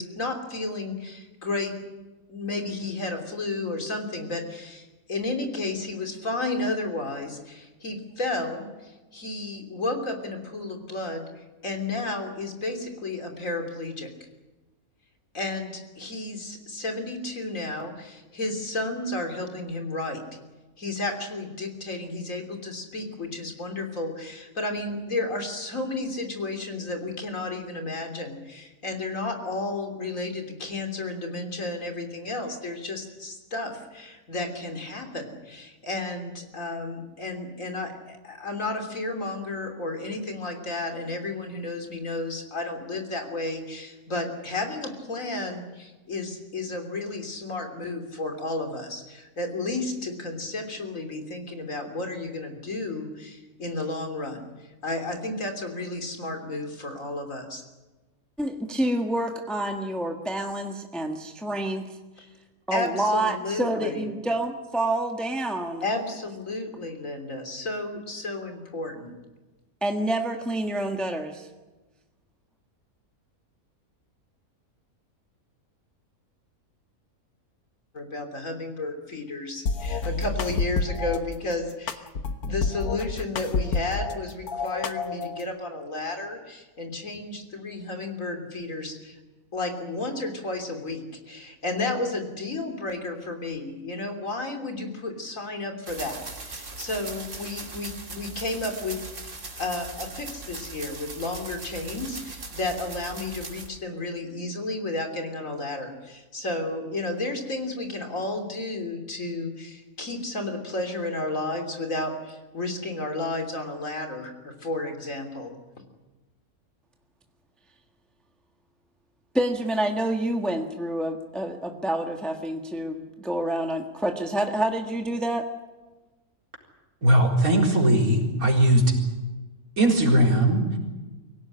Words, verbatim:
not feeling great. Maybe he had a flu or something, but in any case, he was fine otherwise. He fell, he woke up in a pool of blood, and now is basically a paraplegic. And he's seventy-two now. His sons are helping him write. He's actually dictating, he's able to speak, which is wonderful. But I mean, there are so many situations that we cannot even imagine. And they're not all related to cancer and dementia and everything else. There's just stuff that can happen. And um, and and I, I'm not a fearmonger or anything like that, and everyone who knows me knows I don't live that way. But having a plan is, is a really smart move for all of us. At least to conceptually be thinking about what are you going to do in the long run. I, I think that's a really smart move for all of us. To work on your balance and strength a Absolutely. lot so that you don't fall down. Absolutely, Linda. So, so important. And never clean your own gutters. About the hummingbird feeders a couple of years ago, because the solution that we had was requiring me to get up on a ladder and change three hummingbird feeders like once or twice a week. And that was a deal breaker for me. You know, why would you put sign up for that? So we we, we came up with uh, a fix this year with longer chains that allow me to reach them really easily without getting on a ladder. So, you know, there's things we can all do to keep some of the pleasure in our lives without risking our lives on a ladder, for example. Benjamin, I know you went through a, a, a bout of having to go around on crutches. How, how did you do that? Well, thankfully, I used Instagram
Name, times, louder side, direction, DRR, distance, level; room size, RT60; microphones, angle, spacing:
voice 1, 0.0-1.7 2.3-14.1 15.3-20.2 20.8-57.6 62.7-64.1 65.8-69.1 77.9-82.1 82.4-89.2 89.5-115.5, left 2 dB, 60° left, 4 dB, 3.6 m, -32 dB
voice 2, 58.4-62.0 62.7-65.9 69.8-71.5 119.3-125.5, right 1 dB, ahead, 3 dB, 1.5 m, -28 dB
sound 1, 79.7-81.2 81.9-84.2 84.5-85.4, left 4 dB, 80° left, 1.8 m, -28 dB
sound 2, 95.9-103.7, right 3 dB, 55° right, 3.0 m, -39 dB
voice 3, 127.0-128.9 129.8-130.8, right 1 dB, 70° right, 0 dB, 4.6 m, -19 dB
24.5 x 17.0 x 10.0 m, 1.2 s
omnidirectional pair, 1.6 m